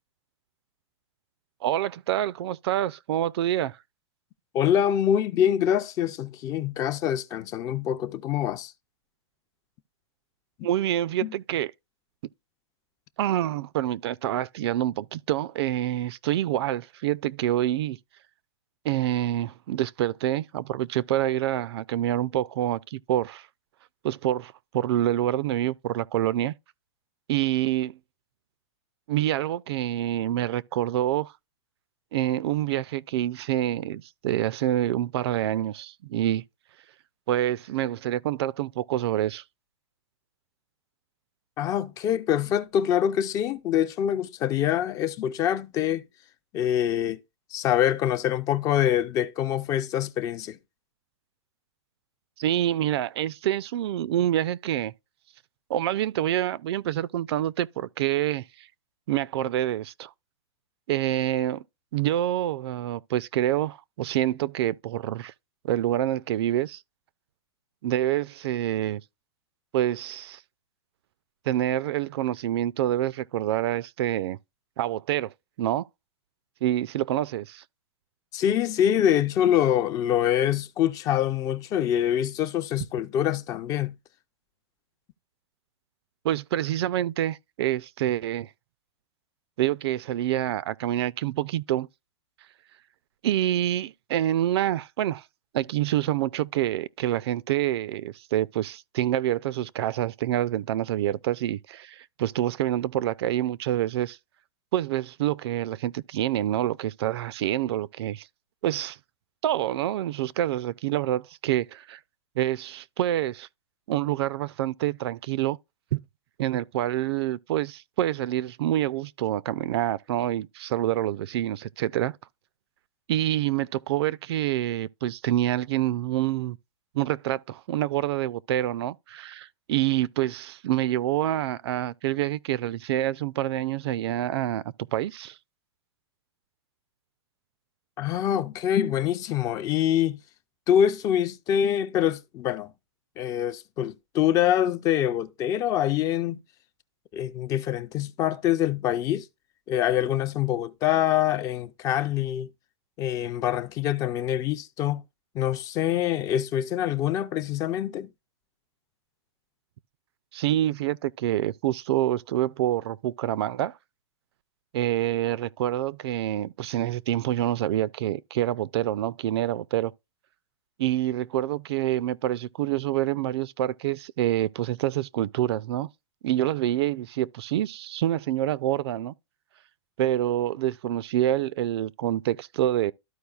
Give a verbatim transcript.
Hola, ¿qué tal? ¿Cómo estás? ¿Cómo va tu día? Hola, muy bien, gracias. Aquí en casa descansando un poco. ¿Tú cómo vas? Muy bien, fíjate que, ah, permítame, estaba estirando un poquito. Eh, estoy igual, fíjate que hoy eh, desperté, aproveché para ir a, a caminar un poco aquí por, pues por, por el lugar donde vivo, por la colonia, y vi algo que me recordó eh, un viaje que hice este, hace un par de años, y pues me gustaría contarte un poco sobre eso. Ah, ok, perfecto, claro que sí. De hecho, me gustaría escucharte, eh, saber, conocer un poco de, de cómo fue esta experiencia. Sí, mira, este es un, un viaje que, o más bien te voy a, voy a empezar contándote por qué me acordé de esto. Eh, yo, ah, pues creo o siento que por el lugar en el que vives, debes, eh, pues, tener el conocimiento, debes recordar a este, a Botero, ¿no? Sí, sí lo conoces. Sí, sí, de hecho lo, lo he escuchado mucho y he visto sus esculturas también. Pues precisamente, este, te digo que salía a caminar aquí un poquito. Y en una, bueno, aquí se usa mucho que, que la gente, este, pues tenga abiertas sus casas, tenga las ventanas abiertas y pues tú vas caminando por la calle y muchas veces, pues ves lo que la gente tiene, ¿no? Lo que está haciendo, lo que, pues todo, ¿no? En sus casas. Aquí la verdad es que es, pues, un lugar bastante tranquilo en el cual, pues, puedes salir muy a gusto a caminar, ¿no? Y saludar a los vecinos, etcétera. Y me tocó ver que pues tenía alguien un, un retrato, una gorda de Botero, ¿no? Y pues me llevó a, a aquel viaje que realicé hace un par de años allá a, a tu país. Ah, ok, buenísimo. Y tú estuviste, pero es- bueno, eh, esculturas de Botero ahí en, en diferentes partes del país. Eh, hay algunas en Bogotá, en Cali, en Barranquilla también he visto. No sé, ¿estuviste en alguna precisamente? Sí, fíjate que justo estuve por Bucaramanga. Eh, recuerdo que pues en ese tiempo yo no sabía que, que era Botero, ¿no? ¿Quién era Botero? Y recuerdo que me pareció curioso ver en varios parques eh, pues estas esculturas, ¿no? Y yo las veía y decía, pues sí, es una señora gorda, ¿no? Pero desconocía el, el contexto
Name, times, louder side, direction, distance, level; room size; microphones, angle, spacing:
voice 1, 1.6-3.8 10.6-11.7 13.2-18.0 18.8-23.5 24.0-26.5 27.3-28.0 29.1-31.3 32.1-36.4 37.3-39.4 52.4-54.9 55.7-58.7 59.1-60.1 60.9-61.6 61.9-65.3 65.6-66.8 67.8-69.0 69.7-70.4 71.5-74.4 74.8-75.3 75.6-75.8 76.6-77.6 86.2-88.5 89.6-91.9 93.2-95.2 95.5-104.2 104.7-108.3 108.6-109.0 109.4-112.0 112.4-113.5 113.9-115.6 115.9-116.0 116.4-122.2 123.1-126.6 126.9-134.6 134.9-135.4 160.3-163.7 164.7-169.9 170.8-175.9 176.2-179.1 180.0-182.9, right 13 dB, 60° right, 0.4 m, -27 dB
voice 2, 4.5-8.7 11.2-11.3 41.6-46.0 46.5-47.2 47.5-50.6 78.3-83.9 138.0-140.2 140.7-142.7 143.2-146.4 147.1-149.3 149.7-152.5 153.0-155.0 155.3-158.1, left 10 dB, 20° left, 0.4 m, -25 dB
13.0 x 4.7 x 2.3 m
hypercardioid pair, 150°, 15 cm